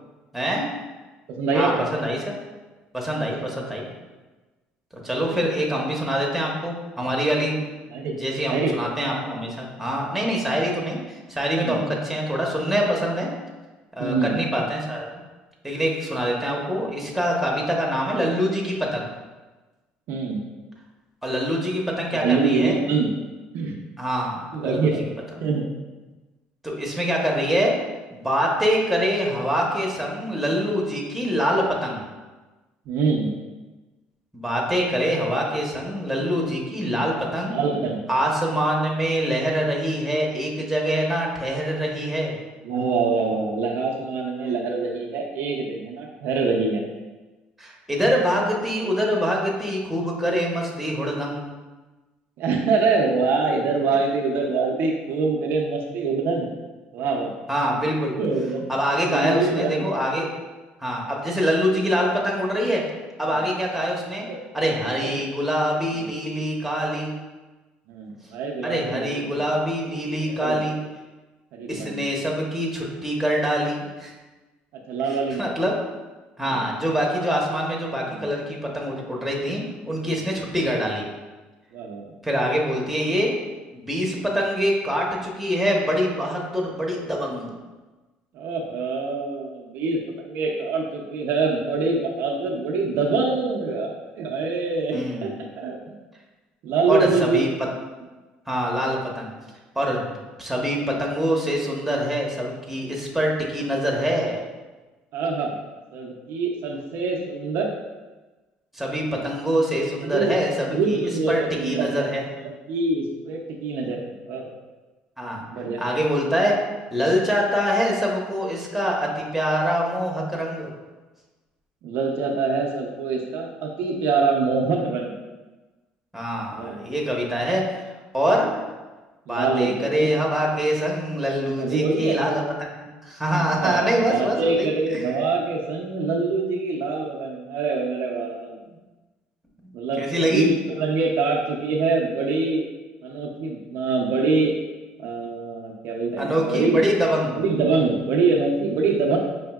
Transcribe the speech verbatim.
हैं? पसंद आई? हाँ पसंद आई सर, पसंद आई पसंद आई। तो चलो फिर एक हम भी सुना देते हैं आपको, हमारी वाली जैसी हम सुनाते हैं आपको हमेशा। हाँ नहीं नहीं शायरी तो नहीं, शायरी में तो हम कच्चे हैं, थोड़ा सुनने पसंद है, कर नहीं पाते हैं शायरी, लेकिन एक सुना देते हैं आपको। इसका कविता का नाम है लल्लू जी की पतंग। और लल्लू जी की पतंग क्या कर रही है? हाँ लल्लू जी की पतंग। तो इसमें क्या कर रही है? बातें करे हवा के संग लल्लू जी की लाल पतंग। बातें करे हवा के संग लल्लू जी की लाल पतंग। आसमान में लहर रही है, एक जगह ना ठहर रही है। आसमान में लहर रही है, एक जगह ना ठहर रही है। इधर भागती उधर भागती खूब करे मस्ती हुड़दंग। अरे वाह, इधर भागती उधर भागती खूब करे मस्ती हुड़दंग। वाह वाह। हाँ बिल्कुल। अब आगे कहा है उसने, देखो आगे। हाँ अब जैसे लल्लू जी की लाल पतंग उड़ रही है, अब आगे क्या कहा है उसने? अरे हरी गुलाबी नीली काली, अरे हरी गुलाबी नीली काली, इसने सबकी छुट्टी कर डाली। मतलब हाँ, जो बाकी जो आसमान में जो बाकी कलर की पतंग उड़ रही थी उनकी इसने छुट्टी कर डाली। फिर आगे बोलती है ये, बीस पतंगे काट चुकी है बड़ी बहादुर बड़ी दबंग। बीस पतंगे काट चुकी है बड़ी बहादुर बड़ी दबंग। और सभी पत हाँ लाल पतंग, और सभी पतंगों से सुंदर है, सबकी इस पर टिकी नजर है। सबकी सबसे सुंदर, सभी पतंगों से सुंदर है, सबकी इस पर टिकी नजर है। इस पर टिकी नजर। हाँ आगे बोलता है, ललचाता है सबको इसका अति प्यारा मोहक रंग। ललचाता है सबको इसका अति प्यारा मोहक रंग। हाँ ये कविता है। और बातें करे हवा के संग लल्लू जी की लाल पतंग। हाँ नहीं बस बस हवा के संग लल्लू जी की लाल पतंग। अरे अरे वाह, कैसी लगी? पतंगे काट चुकी है बड़ी अनोखी, बड़ी आ, क्या बोलते हैं, अनोखी बड़ी दबंग, बड़ी दबंग, बड़ी अनोखी बड़ी दबंग।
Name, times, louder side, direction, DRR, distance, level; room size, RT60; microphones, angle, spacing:
voice 1, 0.3-0.7 1.5-2.3 2.9-3.9 5.0-7.6 8.1-13.3 14.0-15.1 15.6-19.0 21.2-22.8 24.0-24.9 26.6-27.7 28.1-32.1 34.3-37.5 38.1-42.3 47.6-51.5 57.5-58.1 58.7-60.3 60.8-62.8 63.2-64.3 64.5-67.2 68.6-70.8 71.7-74.1 75.4-75.7 76.4-81.0 82.2-83.3 83.7-87.5 94.9-95.3 96.9-97.5 98.5-99.3 99.7-104.4 108.7-111.0 111.3-112.3 115.2-115.4 115.8-116.5 116.9-120.7 126.1-127.8 128.1-128.5 129.3-132.4 132.8-134.7 135.0-135.1 140.0-140.5 146.2-147.4, equal, 5° right, -2 dB, 0.9 m, -24 dB
voice 2, 1.3-1.7 3.4-3.5 5.3-5.4 7.9-8.2 8.5-8.8 11.6-11.8 14.0-14.4 20.1-20.4 22.1-23.1 23.5-23.8 24.5-25.0 25.4-25.6 32.9-33.3 37.5-38.0 42.6-46.8 52.4-56.5 56.9-57.3 58.2-58.7 59.1-59.8 64.3-64.4 65.0-65.2 67.9-69.5 70.3-70.6 71.5-72.1 74.9-75.5 76.4-76.6 78.1-78.3 81.7-82.1 88.3-95.9 96.6-97.5 105.1-105.5 105.9-107.7 110.0-110.4 110.7-112.1 112.4-114.5 115.5-115.9 121.8-125.2 126.5-126.8 129.3-130.1 131.6-132.2 133.6-138.6 139.7-142.6 143.0-144.5 145.0-146.8 147.3-149.2, right 4 dB, 70° right, 0 dB, 0.5 m, -24 dB
5.3 x 2.6 x 2.3 m, 1.2 s
supercardioid pair, 90°, 4 cm